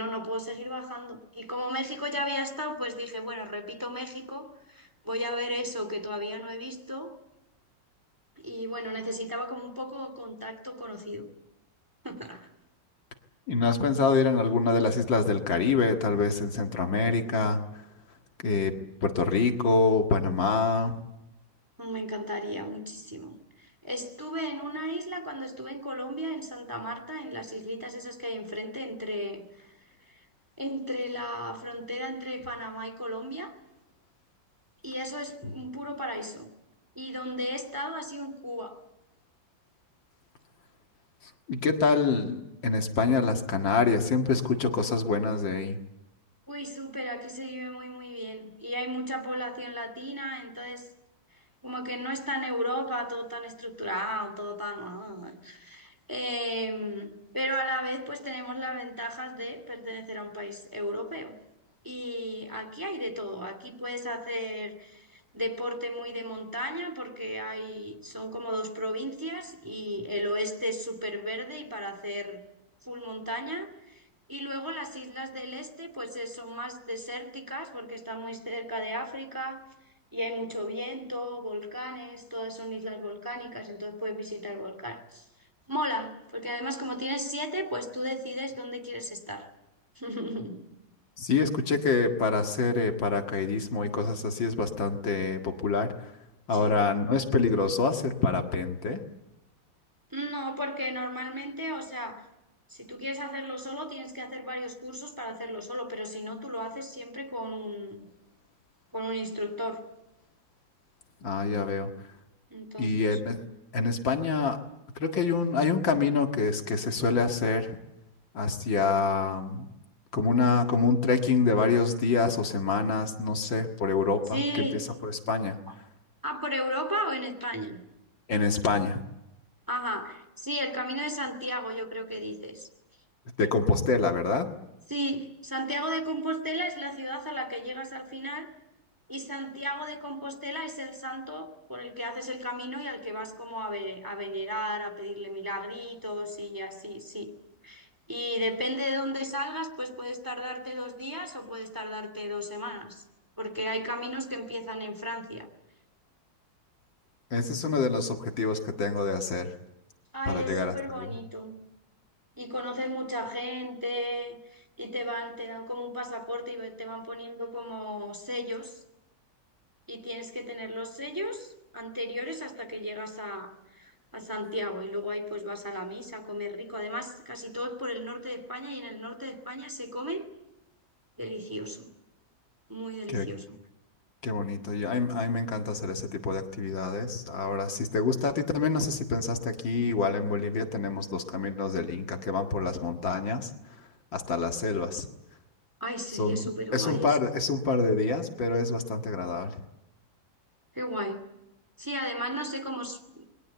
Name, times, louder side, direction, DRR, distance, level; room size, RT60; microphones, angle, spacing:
voice 1, 0.0-7.2 8.4-11.3 12.0-12.5 21.8-29.7 30.1-30.2 30.6-33.5 34.8-36.5 37.0-38.8 46.5-50.9 51.6-61.4 61.8-72.4 72.8-74.0 74.3-79.7 80.1-85.2 85.7-89.5 90.0-90.7 96.5-96.8 100.1-102.3 102.7-108.1 108.9-109.9 112.5-113.2 124.3-124.9 126.2-127.9 129.7-132.7 134.9-138.5 139.1-147.3 147.6-153.0 153.4-155.5 160.1-161.7 162.4-168.8 169.9-180.3 181.2-182.0 182.7-183.6 195.8-197.2 200.7-201.3 201.8-203.3, equal, 10° right, 7 dB, 2.6 m, -35 dB
voice 2, 13.5-17.6 18.4-18.7 19.0-21.0 41.5-45.8 91.2-96.1 96.5-99.0 111.2-111.9 112.8-113.4 113.7-114.6 115.0-117.8 118.3-119.7 120.1-124.7 125.0-125.6 128.3-129.0 133.4-134.5 157.3-159.5 160.3-161.2 183.1-183.3 184.2-193.5 194.1-195.1 196.1-199.5, left 4 dB, 80° left, 5 dB, 2.6 m, -26 dB
28.0 x 21.5 x 8.1 m, 0.90 s
omnidirectional pair, 2.0 m